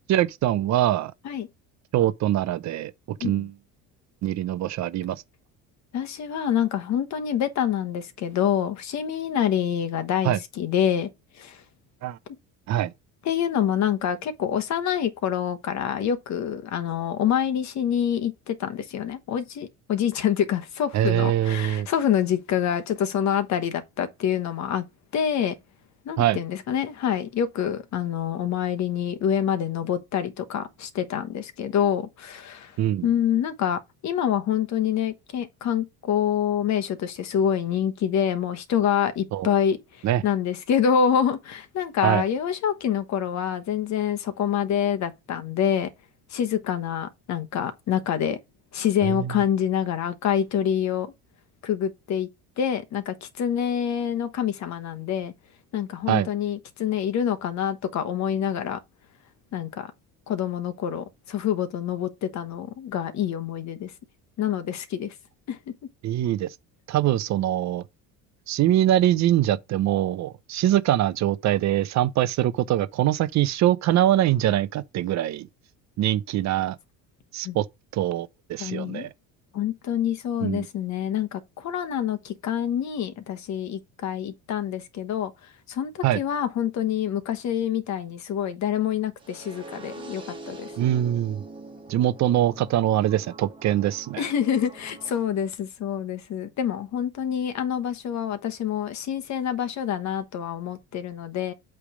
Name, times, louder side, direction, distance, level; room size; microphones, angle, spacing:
voice 1, 0.1-1.1 1.9-2.9 3.2-3.5 4.2-5.2 10.2-10.4 12.0-12.2 12.7-12.9 20.9-21.9 26.2-26.4 32.8-33.1 39.3-39.5 40.0-40.2 42.0-42.2 49.0-49.3 56.1-56.3 66.0-66.5 66.9-67.8 68.5-75.5 76.0-76.8 77.3-77.6 77.9-79.1 80.4-80.7 86.0-86.2 90.8-91.4 91.9-94.3, right 12 dB, 50° right, 0.6 m, -23 dB
voice 2, 5.9-11.1 11.4-11.6 13.2-24.8 25.1-25.5 26.0-32.7 33.0-39.8 40.2-45.9 46.3-48.4 48.7-51.1 51.6-52.3 52.6-55.3 55.7-58.8 59.5-59.9 60.3-63.9 64.4-65.1 65.5-65.6 77.4-77.6 78.6-79.1 79.5-85.3 85.7-90.7 94.2-101.5, left 9 dB, 50° left, 1.2 m, -26 dB
sound 1, 89.2-95.2, right 2 dB, 15° right, 1.6 m, -43 dB
8.4 x 3.4 x 5.0 m
cardioid pair, 135°, 36 cm